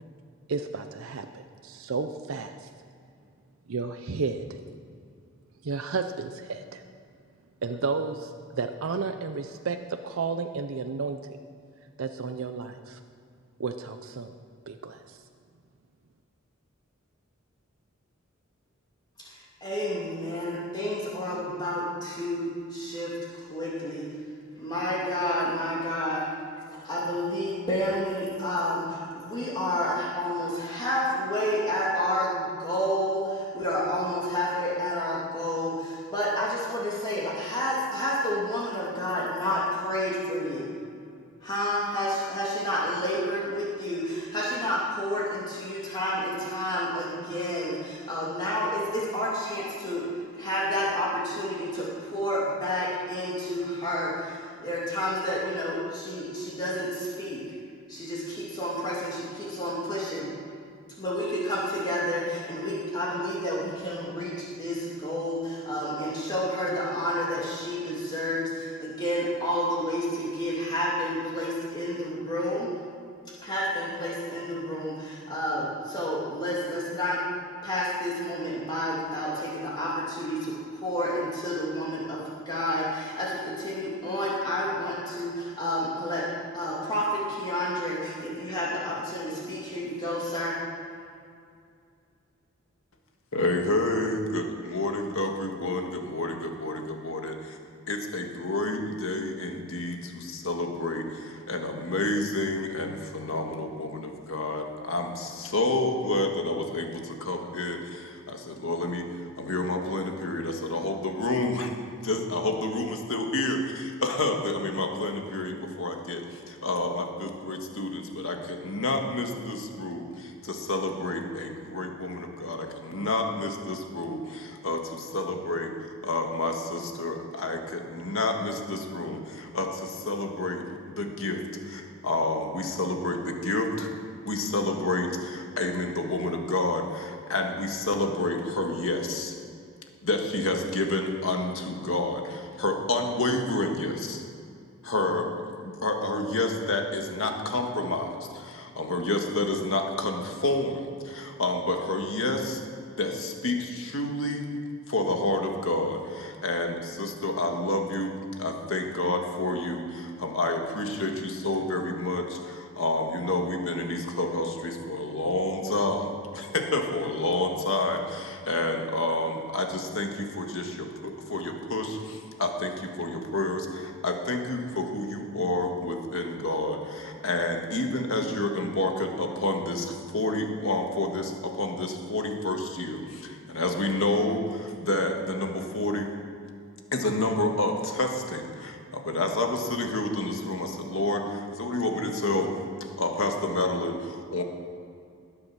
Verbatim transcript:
It's about to happen so fast. Your head, your husband's head, and those that honor and respect the calling and the anointing that's on your life. We'll talk soon. Be blessed. Amen. Things are about to shift quickly. My God, my God. I believe barely um, we are almost halfway at our goal. We are almost halfway at our goal. But I just want to say, has, has the woman of God not prayed for you? Huh? Has, has she not labored with you? Has she not poured into you time and time again? Uh, now it's, it's our chance to have that opportunity to pour back into her. There are times that, you know, she, she doesn't speak. She just keeps on pressing. She keeps on pushing. But we can come together, and we, I believe that we can reach this goal um, and show her the honor that she deserves. Again, all the ways to give have been placed in the room. Have been placed in the room. Uh, so let's let's not pass this moment by without taking the opportunity to pour into the woman of God. As we continue on, I want to um, let uh, Prophet Keandre, if you have the opportunity to speak, here you go, sir. Hey, hey, good morning, everyone. Good morning, good morning, good morning. It's a great day indeed to celebrate an amazing and phenomenal woman of God. I'm so glad that I was able to come in. I said, Lord, let me, I'm here in my planning period. I said, I hope the room, just, I hope the room is still here. I'm in my planning period before I get uh, my fifth grade students, but I cannot miss this room to celebrate a great woman of God. I cannot miss this room uh, to celebrate uh, my sister. I cannot miss this room uh, to celebrate the gift. Uh, we celebrate the gift. We celebrate, amen, the woman of God. And we celebrate her yes that she has given unto God. Her unwavering yes. Her, her, her yes that is not compromised. Um, her yes that is not conformed, um, but her yes that speaks truly for the heart of God. And sister, I love you. I thank God for you. Um, I appreciate you so very much. Um, you know, we've been in these clubhouse streets for a long time, for a long time. And um, I just thank you for just your for your push. I thank you for your prayers. I thank you for who you are within God. And even as you're embarking upon this forty, um, for this upon this forty-first year, and as we know that the number forty is a number of testing. Uh, but as I was sitting here within this room, I said, Lord, so what do you want me to tell uh, Pastor Madeline on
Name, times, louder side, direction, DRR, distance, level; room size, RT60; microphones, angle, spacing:
voice 1, 0.5-2.7 3.7-4.6 5.6-6.8 7.6-11.2 12.0-13.0 13.6-14.3 14.7-15.2, right 4 dB, 80° right, 8 dB, 0.6 m, -32 dB
voice 2, 19.2-24.0 24.6-26.3 26.7-40.7 41.4-50.0 50.3-57.4 57.9-60.3 61.0-72.7 73.4-77.2 77.6-80.5 80.8-86.2 86.5-90.6, left 1 dB, 20° left, -6 dB, 2.5 m, -30 dB
voice 3, 93.3-97.6 97.9-111.7 112.0-133.9 134.2-139.3 140.0-144.2 144.8-152.6 153.0-154.6 154.9-186.2 186.9-192.5 192.8-194.4, left 2 dB, 80° left, 4 dB, 1.6 m, -29 dB
21.0 x 7.7 x 6.1 m, 2.3 s
head